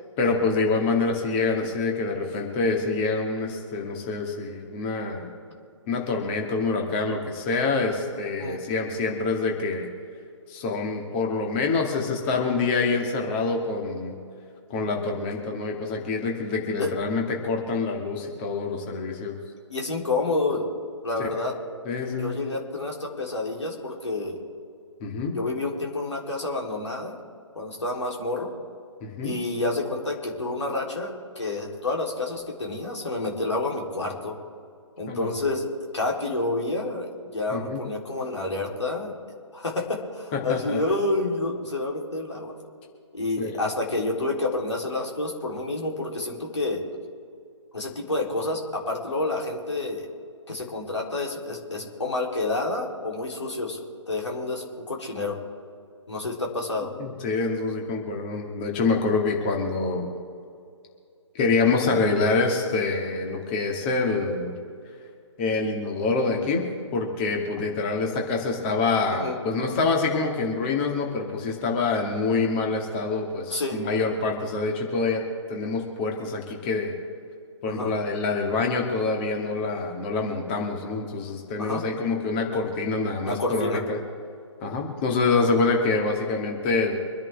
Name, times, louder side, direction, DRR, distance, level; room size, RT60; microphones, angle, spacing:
voice 1, 0.2-5.3 5.9-9.9 10.5-14.2 14.7-19.3 21.8-22.3 25.0-25.3 29.0-29.3 35.1-35.3 37.5-37.8 40.3-40.8 43.4-43.6 57.0-60.1 61.3-64.5 65.4-66.6 66.9-75.2 75.5-76.9 77.6-84.0 84.6-87.0, left 3 dB, 20° left, 0 dB, 2.3 m, -26 dB
voice 2, 19.7-20.7 21.0-21.6 22.2-24.4 25.3-27.2 27.6-28.5 29.2-34.4 35.0-39.2 39.5-42.5 43.1-46.8 47.7-50.1 50.5-53.8 54.1-55.4 56.1-56.9 69.1-69.4 73.5-73.8 77.7-77.9 81.6-81.8 83.2-83.8, left 2 dB, 65° left, -1 dB, 3.7 m, -29 dB
25.5 x 10.5 x 3.6 m, 2.4 s
figure-of-eight pair, 140°, 16 cm